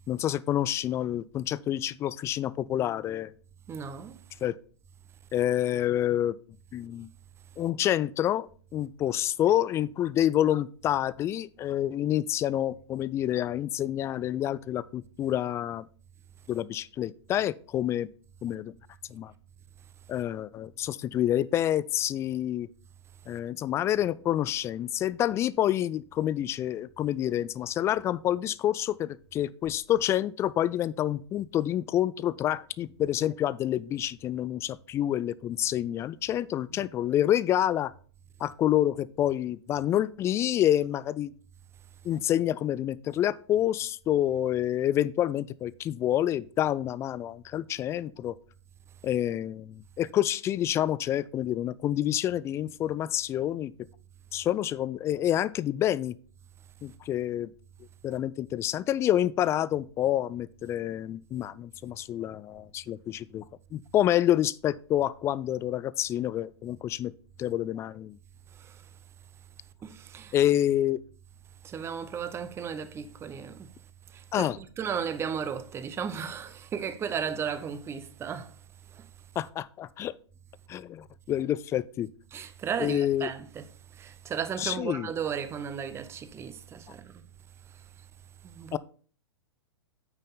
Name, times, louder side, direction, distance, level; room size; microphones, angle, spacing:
voice 1, 0.1-3.3 4.4-4.6 5.3-6.4 6.7-7.1 7.6-8.5 8.7-15.9 16.5-18.1 18.4-18.7 19.1-19.3 20.1-22.7 23.3-37.9 38.4-41.3 42.0-48.4 49.0-53.7 54.3-56.2 56.8-57.5 58.0-63.4 63.7-67.1 67.4-68.2 70.3-71.0 74.3-74.6 79.4-80.2 80.7-82.1 82.8-83.3 84.6-85.1 88.7-88.8, left 12 dB, 20° left, 0.3 m, -28 dB
voice 2, 3.7-4.2 36.8-36.9 68.5-68.8 69.8-70.3 71.6-73.7 74.1-78.5 78.9-79.1 82.3-87.2 88.4-88.8, right 7 dB, 20° right, 0.7 m, -35 dB
9.0 x 5.4 x 3.9 m
figure-of-eight pair, 110°, 14 cm